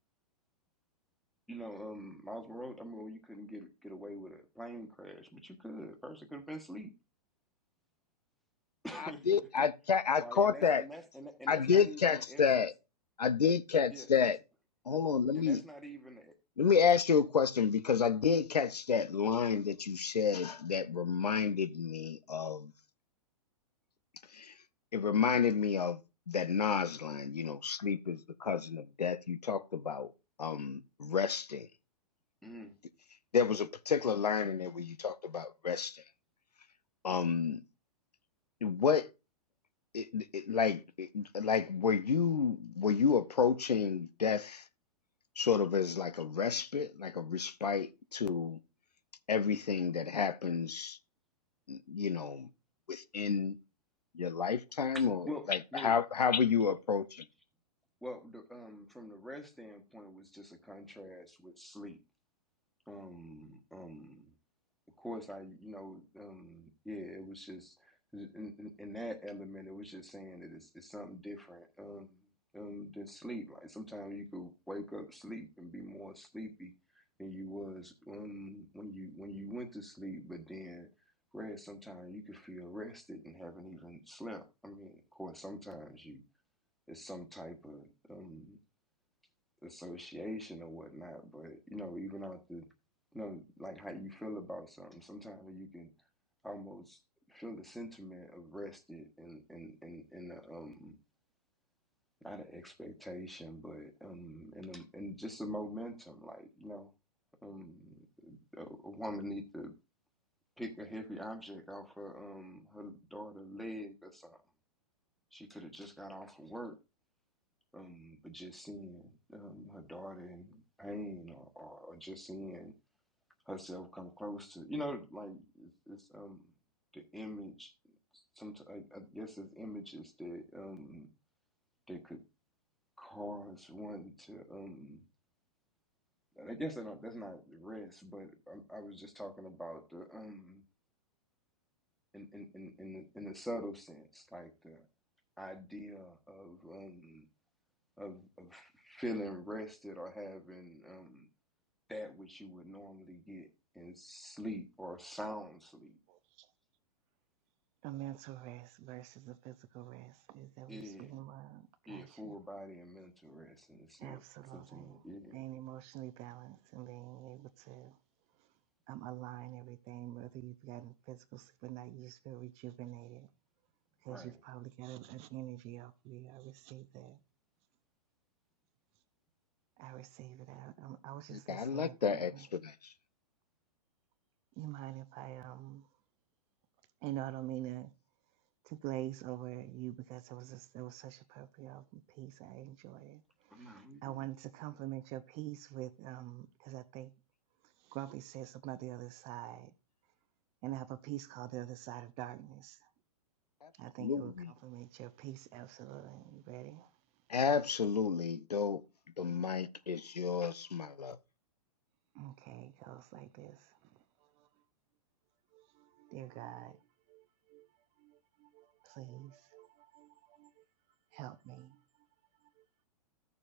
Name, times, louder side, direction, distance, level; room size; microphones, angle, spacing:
voice 1, 1.5-6.9 8.8-9.3 10.2-12.6 13.9-14.3 15.3-16.3 16.6-16.7 32.4-32.7 54.9-55.9 58.0-62.0 62.9-64.3 65.0-80.9 81.3-86.2 86.9-88.6 89.6-92.7 93.1-95.9 96.4-97.0 97.3-101.0 102.2-106.9 107.4-109.7 110.6-114.4 115.3-116.8 117.7-122.7 123.5-126.4 126.9-127.7 128.1-131.1 131.9-132.2 133.0-135.0 136.3-140.6 142.1-144.9 145.4-147.2 148.0-151.3 151.9-153.5 153.7-156.0 160.7-161.2 161.9-164.2 164.5-165.4 174.1-174.4 193.5-194.3, equal, ahead, 1.4 m, -45 dB
voice 2, 9.0-10.8 11.5-12.7 13.2-14.4 14.9-15.6 16.6-22.7 24.3-24.5 24.9-26.0 26.3-30.1 30.4-31.7 33.3-36.0 37.0-37.6 38.6-39.1 39.9-44.6 45.4-48.6 49.3-51.0 51.7-52.5 52.9-53.6 54.1-57.2 181.3-182.9 203.6-203.7 204.0-204.5 207.3-208.8 209.2-211.2, left 6 dB, 85° left, 0.7 m, -30 dB
voice 3, 157.8-161.6 161.9-162.3 164.0-165.0 165.3-168.0 168.9-173.3 174.0-177.2 179.8-182.4 184.6-185.9 187.0-187.9 188.6-193.2 193.6-197.1 197.9-199.7 200.6-202.8 203.8-204.3 204.6-206.9 209.3-209.4 212.1-213.7 215.5-216.8 217.1-217.7 218.0-220.5 221.1-221.8, right 15 dB, 30° right, 0.6 m, -46 dB
15.0 x 6.8 x 2.5 m
hypercardioid pair, 115°, 20 cm